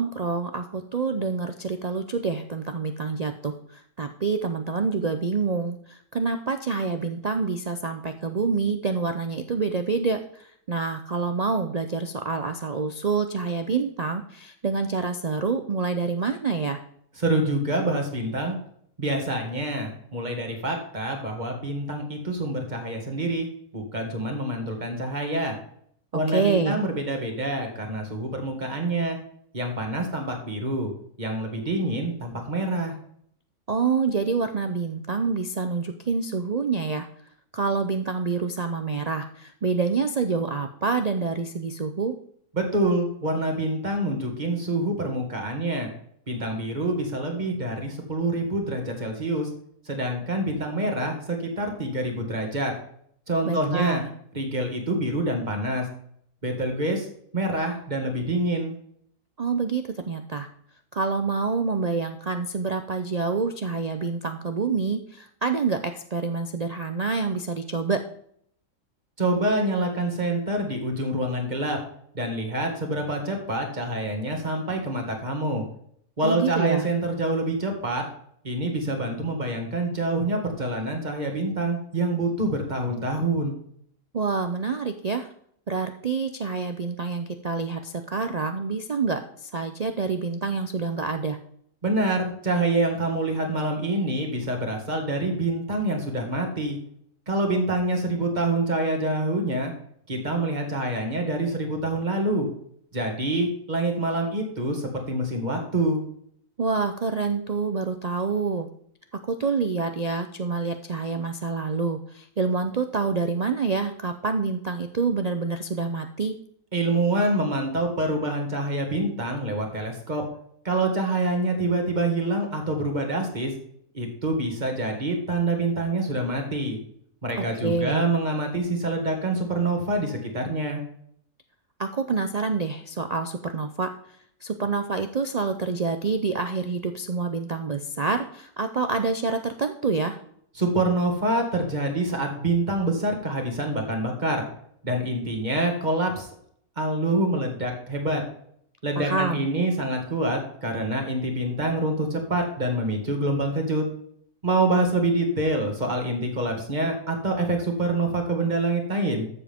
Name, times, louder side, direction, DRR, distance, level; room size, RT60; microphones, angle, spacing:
voice 1, 0.0-16.8 26.3-26.8 33.7-37.1 37.5-42.1 53.4-54.1 59.4-60.5 60.9-68.0 76.2-76.9 84.1-85.3 85.7-91.4 106.6-108.7 109.2-116.4 127.4-128.1 131.8-133.9 134.4-140.2 149.0-149.5, right 4 dB, 65° right, 7 dB, 0.3 m, -27 dB
voice 2, 17.2-18.6 19.0-23.5 23.7-25.6 26.1-29.2 29.5-30.9 31.2-33.0 42.5-45.9 46.3-49.5 49.9-52.7 53.3-54.0 54.3-55.9 56.4-57.1 57.3-58.7 69.2-71.8 72.1-75.6 76.2-78.0 78.4-83.6 91.8-96.8 97.3-99.7 100.1-102.5 102.9-106.0 116.7-120.2 120.6-123.5 123.9-126.8 127.2-130.8 140.6-144.5 144.8-146.3 146.8-148.2 148.8-153.8 154.4-159.3, right 1 dB, 30° right, 2 dB, 2.0 m, -26 dB
13.0 x 7.5 x 3.6 m, 0.67 s
omnidirectional pair, 1.6 m